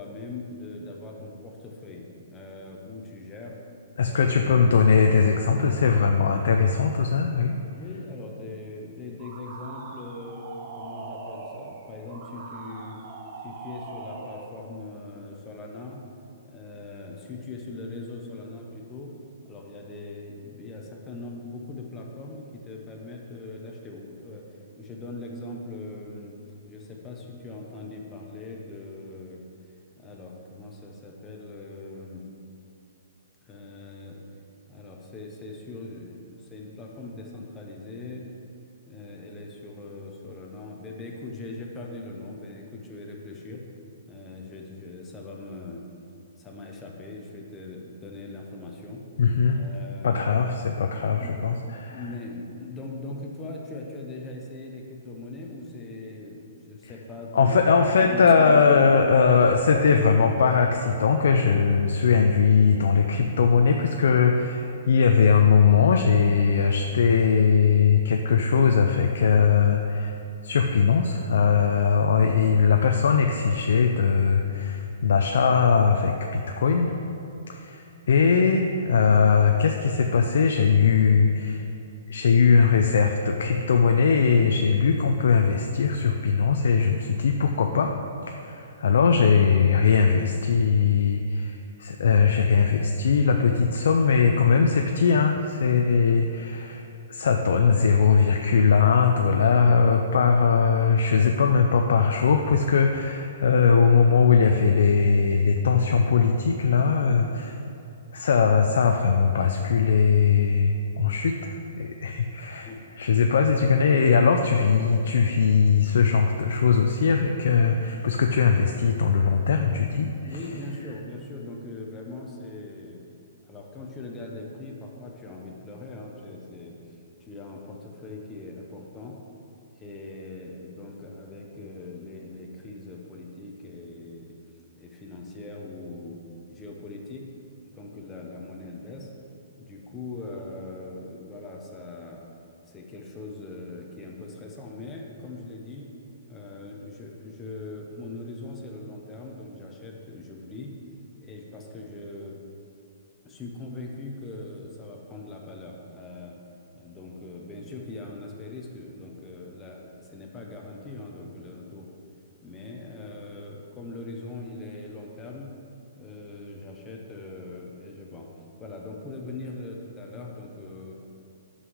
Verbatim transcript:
Même d'avoir ton portefeuille euh, où tu gères. Est-ce que tu peux me donner des exemples? C'est vraiment intéressant tout ça. Oui. Oui, alors des, des- des exemples, euh, comment j'appelle ça? Par exemple, si tu, si tu es sur la plateforme euh, Solana, euh, si tu es sur le réseau Solana plutôt, alors il y a des, il y a un certain nombre, beaucoup de plateformes qui te permettent euh, d'acheter. Euh, je donne l'exemple, euh, je ne sais pas si tu as entendu parler de, alors comment ça s'appelle? euh, euh, alors c'est c'est sur, c'est une plateforme décentralisée. euh, elle est sur euh, Solana. Ben, ben, écoute, j'ai j'ai perdu le nom. Ben, écoute, je vais réfléchir. Euh, je- je- ça va me, ça m'a échappé. Je vais te donner l'information. Mhm. Pas Euh, grave, c'est pas grave, je pense. mais donc, donc toi, tu as, tu as déjà essayé les crypto-monnaies ou c'est, je sais pas, En fait, en fait euh, euh, c'était vraiment par accident que je me suis induit dans les crypto-monnaies, puisque il y avait un moment, j'ai acheté quelque chose avec euh, sur Binance, euh, et la personne exigeait de, d'achat avec Bitcoin. Et euh, qu'est-ce qui s'est passé? J'ai eu, j'ai eu une réserve de crypto-monnaie et j'ai lu qu'on peut investir sur Binance et je me suis dit pourquoi pas. Alors j'ai réinvesti, euh, j'ai réinvesti la petite somme, mais quand même c'est petit, hein, c'est, ça donne zéro virgule un dollar par, euh, je sais pas, même pas par jour, puisque euh, au moment où il y avait les, les tensions politiques là, euh, ça, ça a vraiment basculé en chute. Je sais pas si tu connais. Et alors tu vis, tu vis ce genre de choses aussi avec, euh, parce que tu investis dans le long terme, tu dis. Oui, bien sûr, bien sûr. Donc euh, vraiment, c'est. Alors quand tu regardes les prix, parfois tu as envie de pleurer. Hein. C'est- c'est- Tu as un portefeuille qui est important. Et donc avec euh, les, les crises politiques et, et financières ou géopolitiques, donc la, la monnaie elle baisse. Du coup, euh, voilà, ça, c'est quelque chose euh, qui est un peu stressant. Mais comme je l'ai dit, euh, je, je- mon horizon c'est le long terme, donc j'achète, j'oublie, et parce que je suis convaincu que ça va prendre de la valeur. Euh, donc, euh, bien sûr qu'il y a un aspect risque, donc euh, là, ce n'est pas garanti, hein, donc le retour. Mais euh, comme l'horizon il est long terme, euh, j'achète euh, et je vends. Voilà, donc pour revenir de tout à l'heure, donc euh,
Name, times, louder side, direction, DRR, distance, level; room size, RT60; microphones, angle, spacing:
voice 1, 0.0-3.6 4.0-4.8 7.7-13.0 13.4-16.0 16.4-19.1 19.4-26.4 26.7-32.3 33.4-34.2 34.7-38.3 38.8-43.7 44.1-45.8 46.4-49.0 49.5-50.3 50.9-57.7 58.0-59.1 106.9-107.6 112.6-112.8 120.1-123.0 123.4-129.2 129.8-134.4 134.8-136.2 136.5-137.3 137.7-139.1 139.6-142.2 142.7-145.9 146.3-150.7 151.2-152.4 153.2-156.4 156.7-161.9 162.4-165.5 166.0-168.3 168.6-170.9, left 2 dB, 15° left, -1 dB, 0.9 m, -40 dB
voice 2, 4.0-7.5 49.2-49.6 50.0-51.9 56.8-56.9 57.3-70.2 70.4-77.0 77.5-81.6 82.1-87.9 88.3-96.8 97.1-107.5 108.1-112.7 113.0-120.1, left 6 dB, 75° left, 4 dB, 0.5 m, -20 dB
sound 1, 9.2-14.6, right 3 dB, 40° right, 0.8 m, -41 dB
5.7 x 5.6 x 6.4 m, 2.8 s
hypercardioid pair, 160°, 0 cm